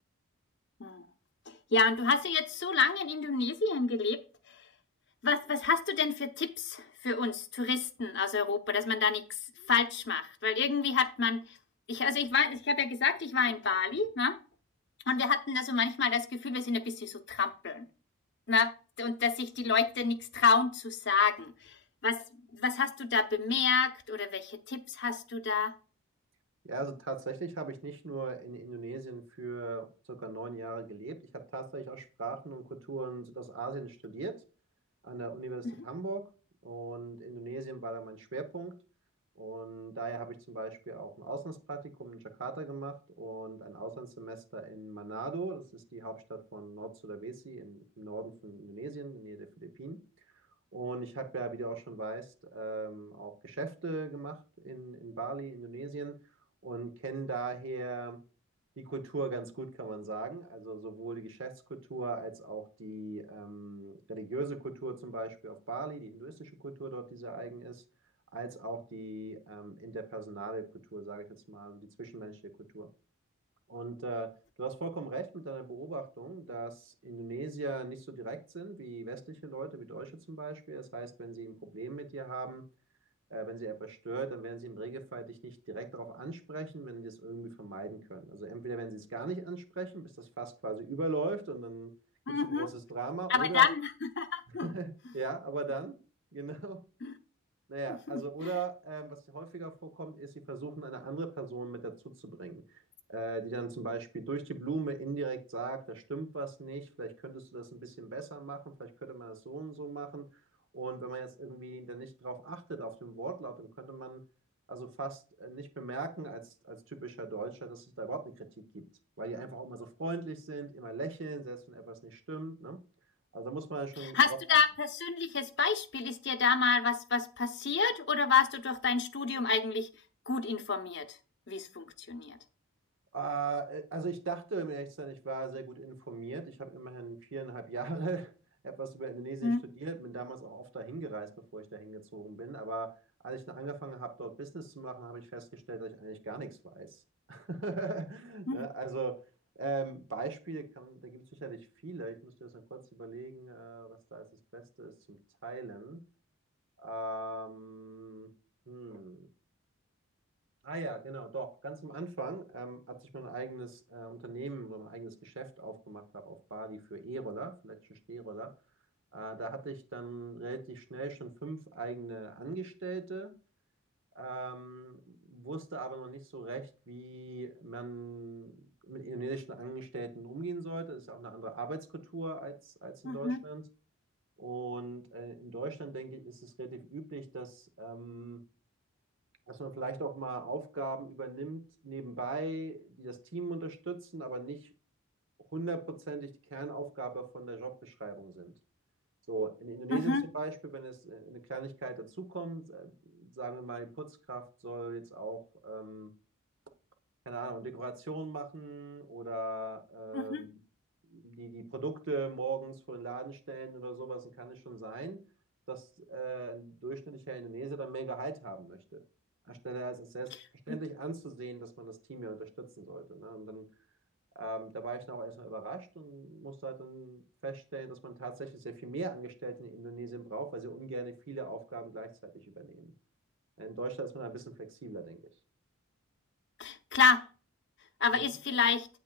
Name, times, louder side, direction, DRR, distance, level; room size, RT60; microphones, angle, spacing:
voice 1, 1.5-4.2 5.2-9.2 9.7-11.4 11.9-14.4 15.1-17.9 18.5-18.7 19.0-21.7 22.0-22.2 22.5-25.7 92.3-92.7 93.3-94.7 97.0-97.1 98.1-98.2 124.1-129.9 130.3-131.1 131.5-132.4 139.4-139.6 148.5-148.7 183.0-183.4 199.9-200.2 210.1-210.4 236.6-237.2 238.0-238.9, left 5 dB, 55° left, 9 dB, 0.7 m, -29 dB
voice 2, 26.6-34.4 35.0-36.3 36.6-38.7 39.4-50.0 50.7-56.2 56.6-58.2 58.8-67.8 68.3-72.9 73.7-74.3 74.6-82.6 83.3-91.9 92.3-93.7 94.5-96.0 96.3-96.8 97.7-102.6 103.1-110.3 110.7-114.2 114.7-118.8 119.2-122.8 123.3-124.4 133.1-138.3 138.6-142.9 143.2-147.0 147.3-149.2 149.6-154.3 154.5-155.2 155.4-156.0 156.8-158.3 158.7-159.3 160.6-168.5 169.1-173.3 174.1-178.6 178.9-183.6 184.4-188.4 189.5-194.7 195.5-198.5 199.3-206.1 207.3-210.6 211.1-215.2 215.7-219.0 219.5-220.3 220.7-223.7 224.3-232.9 233.6-235.2 238.1-238.3, right 3 dB, 60° right, 7 dB, 1.0 m, -40 dB
8.8 x 8.2 x 2.3 m, 0.35 s
head